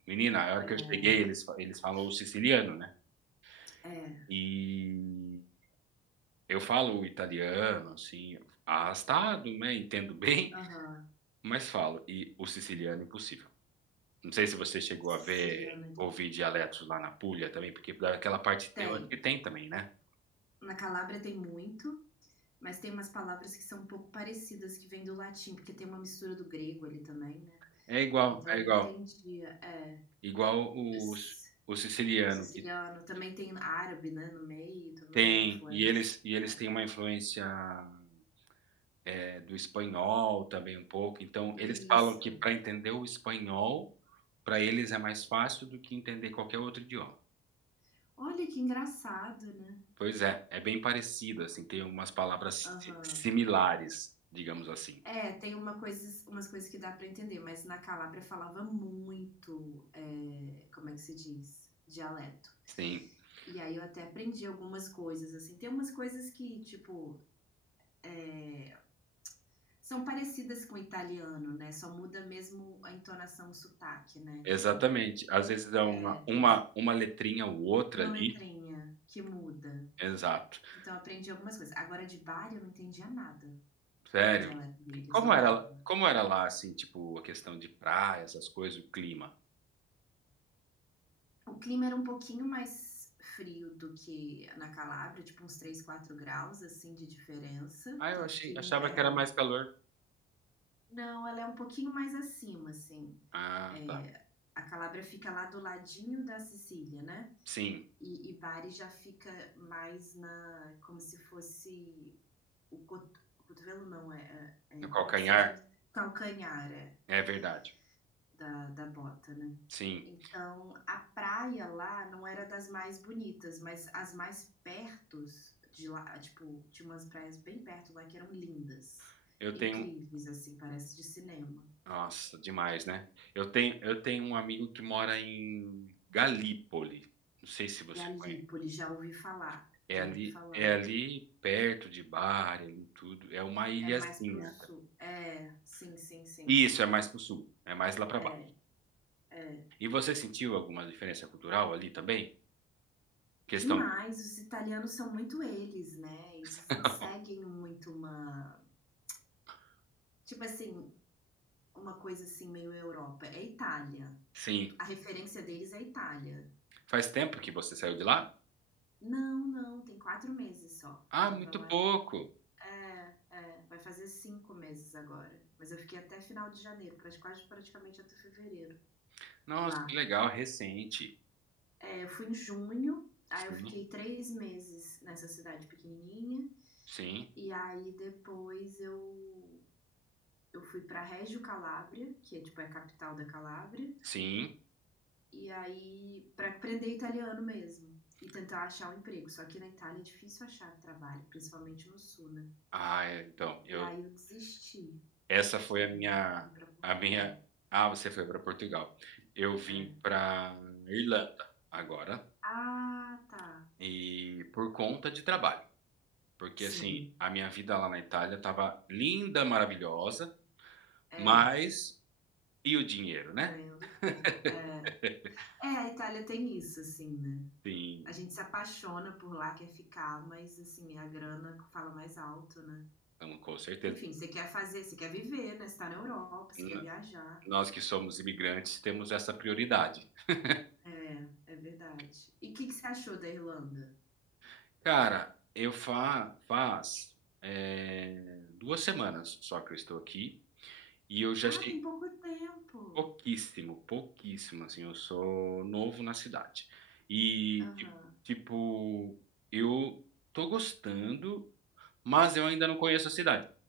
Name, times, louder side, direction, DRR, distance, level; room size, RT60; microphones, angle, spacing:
voice 1, 0.1-2.9 3.4-3.7 4.3-5.4 6.5-8.4 8.7-10.5 11.4-13.5 14.2-19.0 19.2-19.8 27.9-28.9 30.2-31.3 31.7-32.5 35.1-38.0 39.1-43.9 44.5-47.1 50.0-55.0 62.8-63.0 63.3-63.5 74.4-78.3 80.0-80.9 84.1-84.5 85.1-89.3 98.0-99.7 103.3-104.0 107.5-107.8 114.9-115.5 117.1-117.6 119.7-120.3 129.0-129.1 129.4-129.8 131.9-137.0 137.4-138.3 139.9-144.5 146.5-148.3 149.8-152.3 153.5-153.8 156.4-156.9 164.3-164.7 166.9-168.2 171.1-172.3 179.2-181.1 183.5-183.7 186.9-187.2 194.0-194.5 202.7-203.9 205.3-206.5 206.8-207.3 207.7-211.3 211.7-212.2 213.8-215.6 216.4-220.3 220.6-220.8 221.2-221.9 222.6-223.5 223.9-224.3 225.4-225.5 227.6-228.1 233.2-233.9 236.6-236.8 237.4-240.6 244.4-245.3 245.6-247.1 247.4-250.3 250.6-251.7 253.0-257.9 258.2-259.1 259.5-259.9 260.3-261.4 261.8-263.4, right 8 dB, 70° right, 10 dB, 0.7 m, -33 dB
voice 2, 0.6-1.1 1.9-2.1 3.8-4.3 10.5-11.0 15.1-15.9 18.8-19.1 20.6-22.0 22.6-27.9 28.3-30.0 30.9-31.5 32.3-35.9 36.4-36.6 41.5-42.0 48.2-49.8 52.6-53.3 55.0-61.6 61.9-63.2 63.5-67.2 68.0-68.8 69.8-74.8 75.8-76.5 77.9-79.9 80.8-83.6 84.3-85.6 91.5-99.3 100.9-103.2 103.7-104.2 104.6-107.7 108.0-112.1 112.7-113.0 113.5-115.1 115.5-115.6 115.9-116.9 118.4-119.5 120.0-129.1 129.5-131.7 137.9-139.7 139.9-140.7 143.8-146.5 148.1-148.5 149.3-149.6 153.5-158.6 159.1-159.2 160.3-160.9 161.7-164.2 164.8-166.5 169.0-171.0 171.3-171.8 172.6-178.8 179.6-179.9 181.8-183.0 183.3-186.9 187.4-189.6 190.5-193.9 195.3-202.5 202.8-202.9 203.7-204.9 205.8-206.1 206.4-206.7 207.1-207.3 209.7-209.9 212.4-213.6 216.6-217.1 221.1-221.5 223.4-224.2 224.5-224.8 225.3-227.5 228.1-232.8 233.9-237.4 240.9-243.9 251.4-253.0 257.6-258.1, left 1 dB, 15° left, -1 dB, 3.7 m, -44 dB
8.2 x 2.8 x 5.2 m, 0.36 s
cardioid pair, 90°, 20 cm